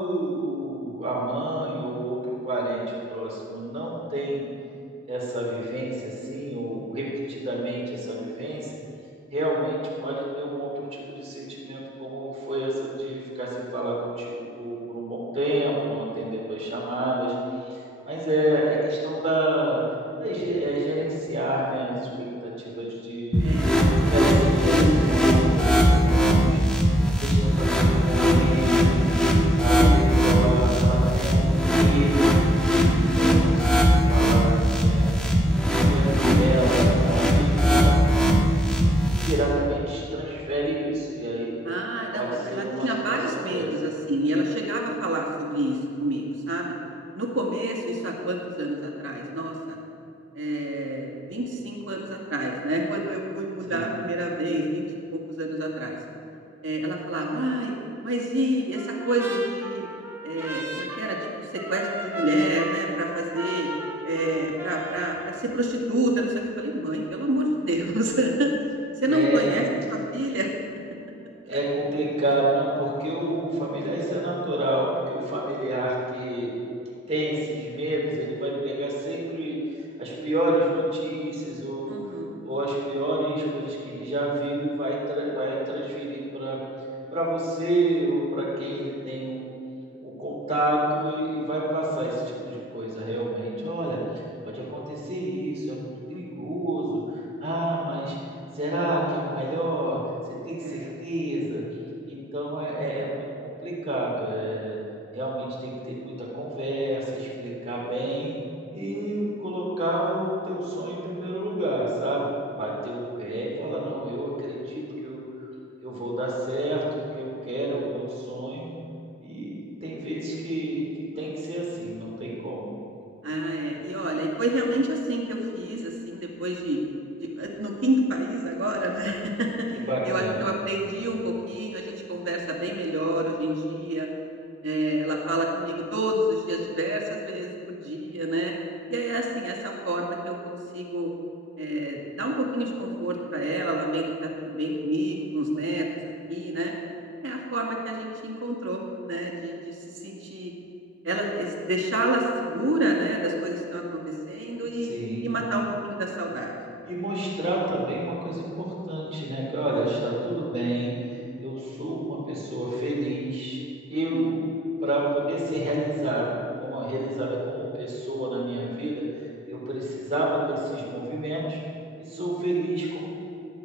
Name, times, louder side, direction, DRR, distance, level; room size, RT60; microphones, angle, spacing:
voice 1, 0.0-4.5 5.1-8.7 9.3-17.4 17.6-19.8 20.2-23.5 24.1-26.6 27.2-29.1 29.6-34.5 34.8-35.1 35.7-38.0 38.5-38.6 39.1-41.5 42.1-43.7 53.7-53.9 69.1-69.6 71.5-76.5 77.1-79.6 80.0-81.9 82.4-86.6 87.1-89.5 90.0-98.2 98.5-100.0 100.4-101.6 102.0-104.8 105.1-108.3 108.7-115.2 115.8-116.8 117.1-118.7 119.2-120.9 121.1-122.7 129.7-130.4 154.8-155.4 156.8-163.6 163.9-164.4 164.8-166.3 166.6-169.0 169.5-171.6 172.0-173.0, right 1 dB, 30° right, -4 dB, 3.7 m, -29 dB
sound 1, 23.3-39.3, equal, 5° left, 1.4 m, -20 dB
voice 2, 23.4-25.3 29.8-30.1 41.7-46.8 47.1-49.8 50.3-56.0 56.6-57.7 58.0-59.9 60.2-63.7 64.0-68.7 69.0-70.5 71.5-71.6 81.9-82.4 96.1-96.5 100.6-100.9 108.9-109.0 112.7-112.8 123.2-126.8 127.2-134.1 134.6-138.5 138.9-141.1 141.6-145.9 146.3-146.7 147.2-149.7 150.0-150.5 151.0-154.9 155.2-156.6 163.9-164.3 172.1-172.2, right 1 dB, 80° right, 0 dB, 2.2 m, -28 dB
Trumpet, 58.8-65.5, right 2 dB, 10° right, 1.1 m, -36 dB
18.0 x 8.9 x 4.7 m, 2.6 s
head